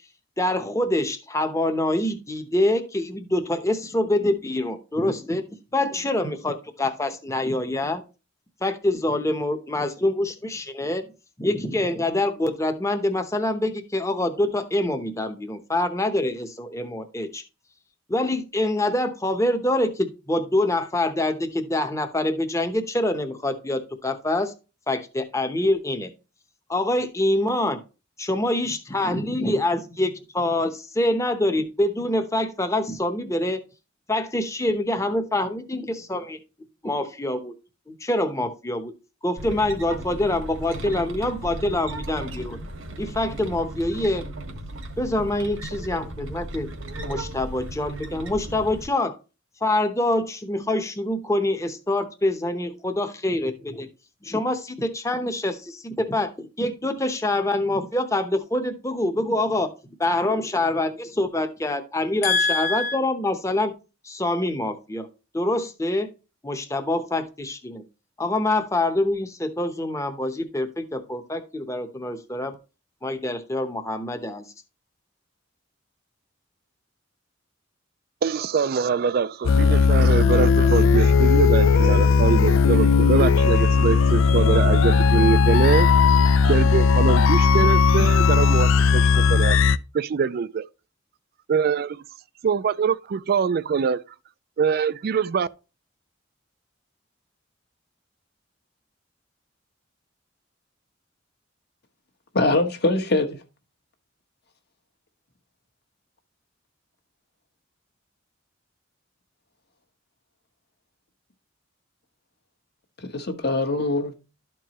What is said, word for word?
در خودش توانایی دیده که این دوتا اس رو بده بیرون، درسته؟ بعد چرا میخواد تو قفس نیاید؟ فکت ظالم و مظلوم روش میشینه. یکی که انقدر قدرتمنده مثلا بگه که آقا دوتا امو میدم بیرون، فرق نداره اس و ام و اچ، ولی انقدر پاور داره که با دو نفر در ده که ده نفره به جنگه، چرا نمیخواد بیاد تو قفس؟ فکت امیر اینه. آقای ایمان شما هیچ تحلیلی از یک تا سه ندارید، بدون فکت فقط سامی بره. فکتش چیه؟ میگه همه فهمیدین که سامی مافیا بود. چرا مافیا بود؟ گفته من گادفادرم، با قاتلم میام، قاتلم میدم بیرون. این فکت مافیاییه. بذار من یک چیزی هم خدمت مجتبی جان بگم. مجتبی جان فردا میخوای شروع کنی استارت بزنی، خدا خیرت بده. شما سیت چند نشستی؟ سیت بعد یک دو تا شهروند مافیا قبل خودت بگو. بگو آقا بهرام شهروندی صحبت کرد، امیرم شهروند دارم، مثلا سامی مافیا، درسته؟ مجتبی فکتش اینه. آقا من فردا روی این سه تا زوم بازی پرفکت و پرفکتی رو براتون آرزو دارم. مایک در اختیار محمد عزیز. دوستان محمد افسوسی بشن و عبارت بازی استوری و برکنار خان دکتر و خدا بخشید اگه صدای سوشما داره اذیتتون میکنه دلوین خانم گوش گرفته دارم موافقش میکنم. بشین دلوین ده صحبت رو کوتاه میکنم. دیروز با بهرام چیکارش کردی؟ پس بهرام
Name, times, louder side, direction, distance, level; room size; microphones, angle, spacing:
voice 1, 0.4-5.4 5.7-8.0 8.6-11.1 11.4-17.4 18.1-24.5 24.9-26.1 26.7-27.8 28.2-33.6 34.1-36.4 36.8-37.6 37.9-38.9 39.2-42.6 43.0-44.2 45.0-46.7 47.0-49.2 49.6-53.9 54.2-59.7 60.0-63.7 64.0-65.1 65.3-66.1 66.4-67.8 68.2-72.5 73.0-74.4, left 1 dB, 15° left, 0.9 m, -25 dB
sound 1, 39.4-48.9, right 1 dB, 85° right, 1.5 m, -36 dB
voice 2, 62.2-63.0 102.3-103.4 113.1-114.1, left 3 dB, 55° left, 1.3 m, -22 dB
voice 3, 78.2-85.9 86.4-89.6 89.9-90.6 91.5-92.0 92.4-94.0 94.6-95.5, right 6 dB, 50° right, 0.3 m, -24 dB
sound 2, 79.4-89.8, left 5 dB, 80° left, 0.4 m, -17 dB
12.5 x 4.6 x 3.0 m
head